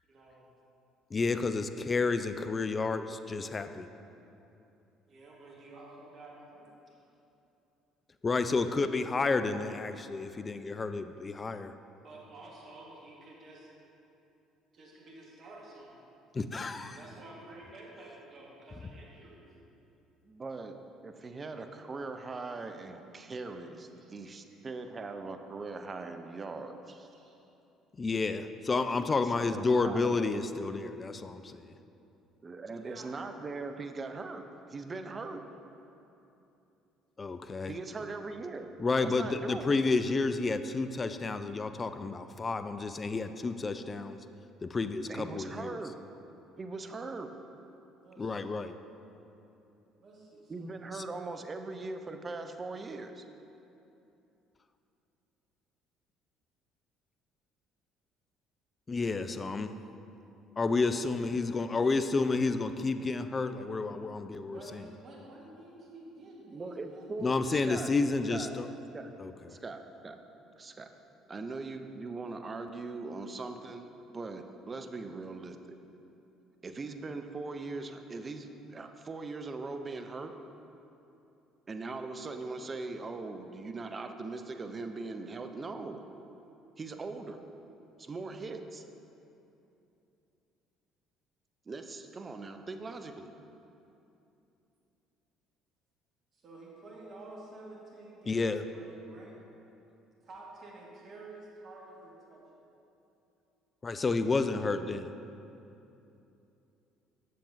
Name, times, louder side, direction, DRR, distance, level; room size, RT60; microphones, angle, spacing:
voice 1, 0.1-0.5 5.1-7.1 12.0-13.7 14.7-16.0 16.8-19.5 23.9-24.1 24.5-24.7 27.1-27.4 28.9-29.1 32.7-33.3 48.0-49.0 50.0-51.0 64.5-67.8 96.3-99.4 100.2-102.5, right 2 dB, 50° right, -3 dB, 1.4 m, -51 dB
voice 2, 1.1-3.9 8.2-11.7 16.3-17.0 28.0-31.8 37.2-37.7 38.8-44.2 44.6-45.8 48.2-48.8 50.9-51.0 58.9-59.7 60.6-64.8 67.2-68.7 69.2-69.6 98.3-98.6 103.8-105.1, left 3 dB, 30° left, 10 dB, 0.3 m, -30 dB
voice 3, 20.2-20.8 21.0-27.1 29.2-30.4 32.4-35.5 37.7-38.7 39.0-39.8 45.1-46.0 46.6-47.3 50.5-53.2 66.5-67.9 68.3-68.5 68.9-69.1 69.5-70.2 70.6-70.9 71.3-75.6 76.6-80.4 81.7-86.0 86.8-87.4 88.0-88.8 91.7-93.3, right 3 dB, 30° right, 7 dB, 0.5 m, -40 dB
7.6 x 6.8 x 2.6 m, 2.8 s
hypercardioid pair, 55°, 0 cm